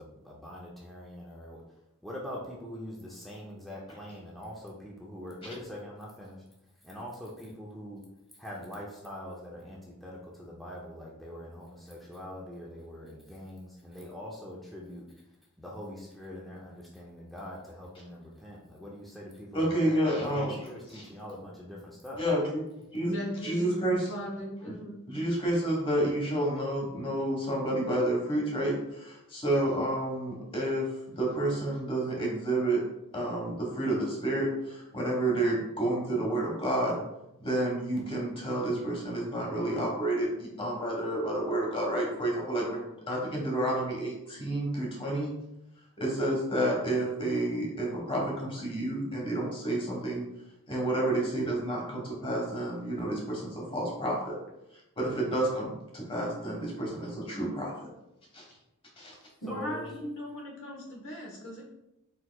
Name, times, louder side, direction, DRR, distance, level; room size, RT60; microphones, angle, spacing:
voice 1, 0.0-1.6 2.0-6.4 6.8-8.0 8.4-15.0 15.6-22.2 59.5-59.9, left 1 dB, ahead, -5 dB, 0.5 m, -43 dB
voice 2, 19.5-21.1 22.2-22.7 22.9-23.1 23.4-24.1 24.6-24.8 25.1-30.9 31.1-32.8 33.1-37.0 37.4-45.3 46.0-50.2 50.7-54.4 55.0-57.9 58.3-58.4 59.0-59.1, right 1 dB, 25° left, -2 dB, 1.3 m, -30 dB
voice 3, 23.0-25.2 59.4-61.6, equal, 60° left, -1 dB, 1.1 m, -38 dB
4.4 x 4.4 x 2.3 m, 0.89 s
head